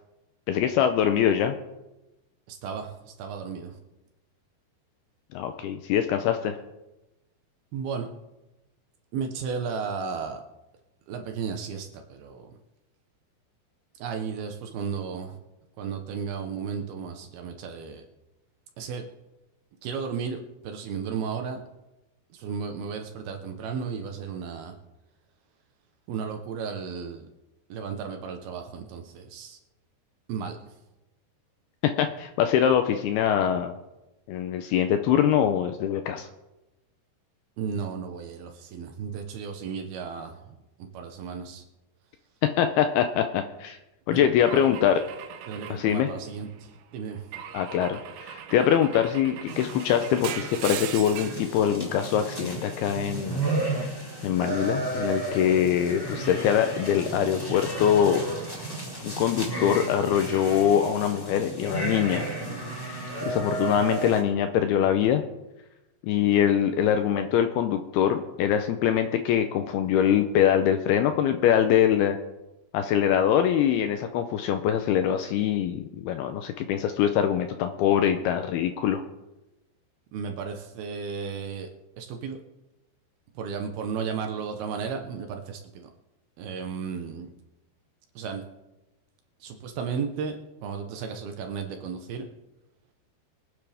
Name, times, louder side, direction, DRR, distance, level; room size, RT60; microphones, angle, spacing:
voice 1, 0.5-1.6 5.3-6.6 31.8-33.8 34.3-36.3 42.6-43.8 44.1-45.0 45.7-46.1 47.5-53.4 54.2-58.2 59.0-62.3 63.2-65.2 66.0-72.2 72.7-79.0, left 9 dB, 80° left, 7 dB, 2.4 m, -23 dB
voice 2, 2.5-3.8 7.7-8.1 9.1-10.4 11.1-12.6 14.0-15.4 15.8-18.1 18.8-19.1 19.8-21.6 22.3-24.7 26.1-27.3 27.7-29.6 30.3-30.7 37.6-40.4 40.8-41.6 44.1-44.6 45.5-47.2 80.1-81.7 82.0-82.4 83.3-85.9 86.4-87.3 88.2-88.4 89.4-92.2, right 6 dB, 70° right, 5 dB, 2.6 m, -34 dB
Car / Engine / Glass, 44.4-46.6 47.3-51.5, right 10 dB, 90° right, 3.2 m, -39 dB
sound 1, 49.5-64.2, right 2 dB, 10° left, 1.3 m, -33 dB
23.5 x 9.7 x 3.5 m, 0.99 s
omnidirectional pair, 5.1 m